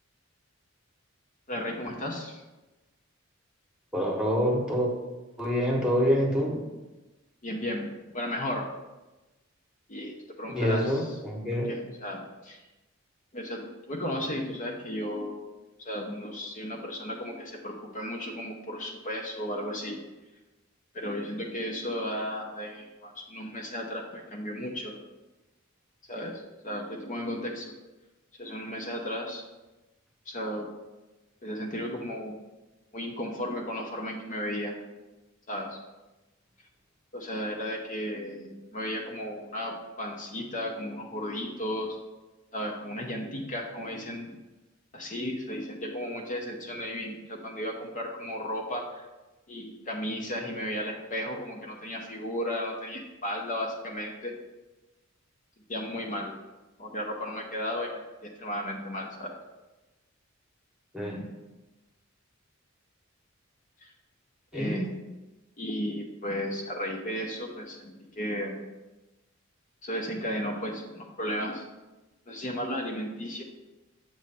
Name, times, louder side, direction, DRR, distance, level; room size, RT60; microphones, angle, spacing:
voice 1, 1.5-2.4 7.4-8.7 9.9-11.1 11.6-12.6 13.3-15.4 15.8-20.0 20.9-24.9 26.1-27.7 28.4-29.4 30.3-30.7 31.4-32.4 32.9-34.7 35.5-35.8 37.1-42.0 42.5-44.3 44.9-49.1 49.5-54.3 55.7-56.3 56.8-59.4 63.8-63.9 64.5-64.9 65.6-68.6 69.8-71.6 72.3-73.4, equal, 35° left, 0 dB, 0.7 m, -34 dB
voice 2, 3.9-4.9 5.4-6.6 10.5-11.7 60.9-61.2 64.5-64.8, equal, 5° right, -2 dB, 1.1 m, -26 dB
7.4 x 3.1 x 5.5 m, 1.1 s
head